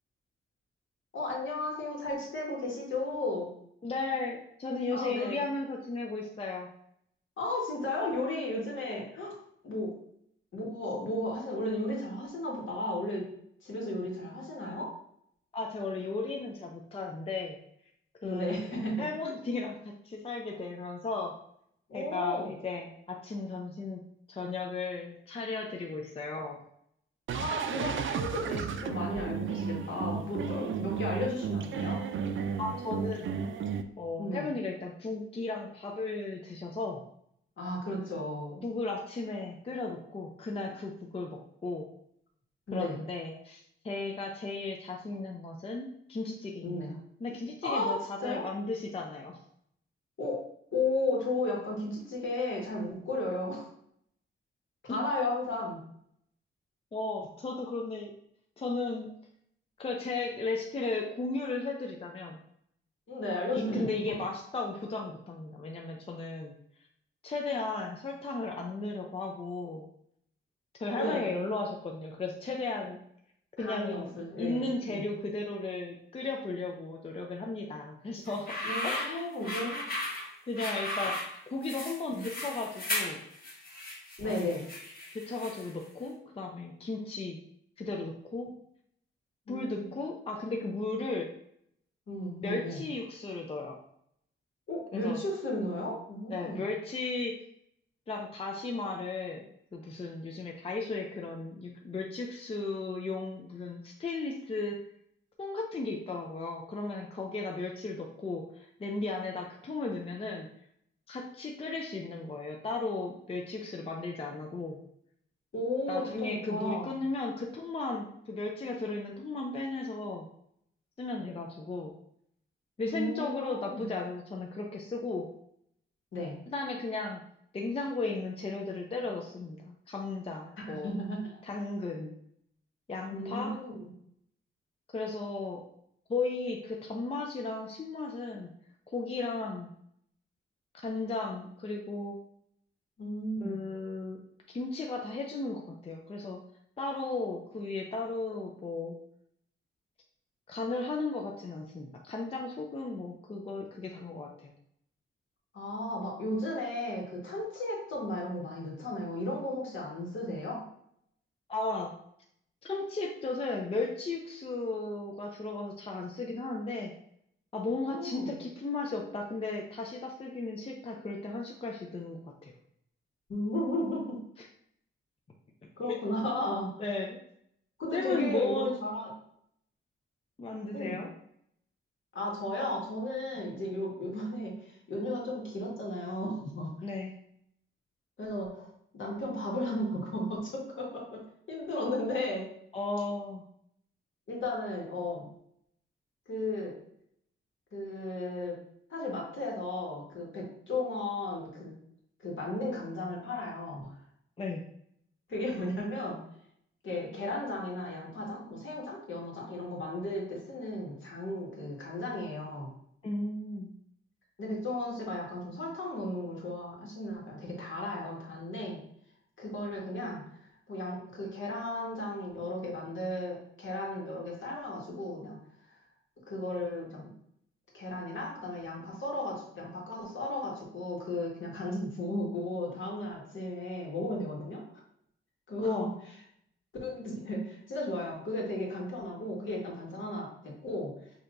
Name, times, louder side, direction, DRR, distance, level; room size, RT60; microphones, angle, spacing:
voice 1, 1.1-3.5 4.9-5.4 7.4-9.4 9.6-9.9 10.5-13.3 13.6-14.9 18.2-19.1 21.9-22.6 27.3-32.0 34.2-34.5 37.6-38.6 42.7-43.0 46.6-46.9 47.6-48.4 50.2-50.4 50.7-53.7 54.8-55.8 63.1-63.9 70.9-71.3 73.6-75.1 78.6-79.8 82.1-82.3 84.2-84.6 89.5-89.9 92.1-92.8 94.7-96.7 115.5-116.9 122.9-123.9 126.1-126.4 130.6-131.3 133.1-133.9 143.0-143.6 155.5-160.6 167.7-168.4 173.3-174.2 175.8-176.9 177.8-179.1 180.7-181.0 182.1-186.7 188.2-188.7 188.9-192.4 194.3-195.3 196.3-196.7 197.7-198.6 198.9-201.7 202.2-203.9 205.3-206.2 206.8-212.7 214.4-218.8 219.4-225.4 226.2-227.1 227.7-234.6 235.5-235.9 236.8-240.9, left 1 dB, 65° left, -2 dB, 1.6 m, -34 dB
voice 2, 3.8-6.7 15.5-17.6 18.2-18.7 19.0-21.3 21.9-24.0 24.3-26.6 32.6-33.3 34.0-37.0 38.6-41.9 42.7-46.8 47.2-49.4 54.9-55.0 56.9-58.1 58.6-59.1 59.8-62.4 63.5-66.5 67.2-69.8 70.8-73.0 73.6-74.1 74.4-78.6 78.8-79.3 80.5-81.2 81.5-83.2 84.2-84.3 85.1-87.4 87.8-88.5 89.5-91.3 92.4-93.8 94.9-95.2 96.3-97.4 98.1-104.8 105.4-110.5 111.1-114.8 115.9-120.3 121.0-121.9 122.8-125.3 126.5-127.2 127.5-130.9 131.4-132.1 132.9-133.5 134.9-135.6 136.1-138.5 138.9-139.7 140.7-142.2 143.4-144.2 144.5-146.4 146.8-149.0 150.5-154.5 161.5-161.9 162.6-166.9 167.5-172.5 174.4-174.5 176.8-177.2 177.9-178.7 180.4-181.1 186.8-187.1 192.7-193.4 204.4-204.6 213.0-213.7 235.6-235.9, left 3 dB, 30° left, 1 dB, 0.5 m, -35 dB
sound 1, 27.3-33.8, right 6 dB, 65° right, 0.4 m, -33 dB
sound 2, 78.3-85.8, left 1 dB, 45° left, 1.5 m, -36 dB
6.5 x 2.9 x 2.5 m, 0.69 s
wide cardioid pair, 140°, 21 cm